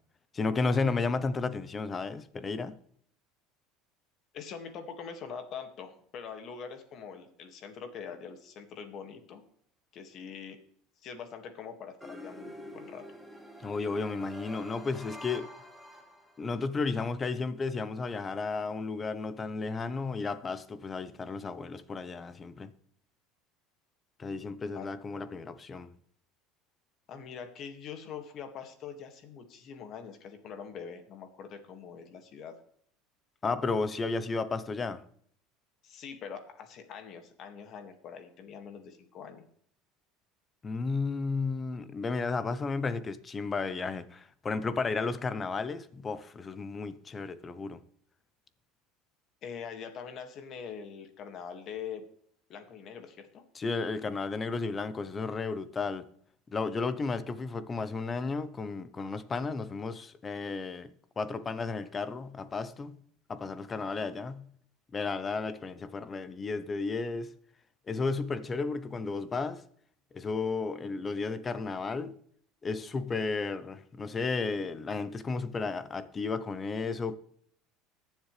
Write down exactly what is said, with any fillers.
Sino que no sé, no me llama tanto la atención, ¿sabes? Pereira. Ese a mí tampoco me sonaba tanto, pero hay lugares como el, el centro, que allá el centro es bonito, que sí, sí es bastante cómodo para estar allá un buen rato. Obvio, obvio, me imagino. No, pues es que nosotros priorizamos que ahí siempre, si vamos a viajar a un lugar no tan lejano, ir a Pasto, pues a visitar a los abuelos por allá siempre. Casi siempre esa es Ah, la, como la primera opción. ah, mira, que yo solo fui a Pasto ya hace muchísimos años, casi cuando era un bebé, no me acuerdo de cómo es la ciudad. Ah, pero vos sí habías ido a Pasto ya. Sí, pero hace años, años, años por ahí, tenía menos de cinco años. Mmm, ve, mira, a Pasto me parece que es chimba de viaje. Por ejemplo, para ir a los carnavales, bof, eso es muy chévere, te lo juro. Eh, allá también hacen el carnaval de blanco y negro, ¿cierto? Sí, el, el carnaval de negros y blancos, eso es re brutal. La- yo la última vez que fui fue como hace un año con, con unos panas, nos fuimos eh, cuatro panas en el carro a Pasto a pasar los carnavales allá. Ve, la verdad, la experiencia fue re diez de diez. Eso es súper chévere porque cuando vos vas, eso, en los días de carnaval, es súper, no sé, la gente es como súper a- activa con eso.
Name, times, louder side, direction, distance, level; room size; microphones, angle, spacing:
voice 1, 0.3-2.8 13.6-15.5 16.4-22.7 24.2-25.9 33.4-35.0 40.6-47.8 53.5-56.1 56.5-60.9 61.2-63.0 63.3-64.5 64.9-67.3 67.9-69.6 70.1-72.1 72.6-77.2, left 4 dB, 20° left, 0.8 m, -33 dB
voice 2, 4.3-9.4 9.9-10.6 11.0-13.1 24.7-24.9 27.1-32.6 35.8-39.5 49.4-52.1 52.5-53.4, left 6 dB, 45° left, 1.9 m, -43 dB
sound 1, 12.0-16.6, equal, 5° left, 1.5 m, -47 dB
21.0 x 7.5 x 3.3 m
supercardioid pair, 130°, 0 cm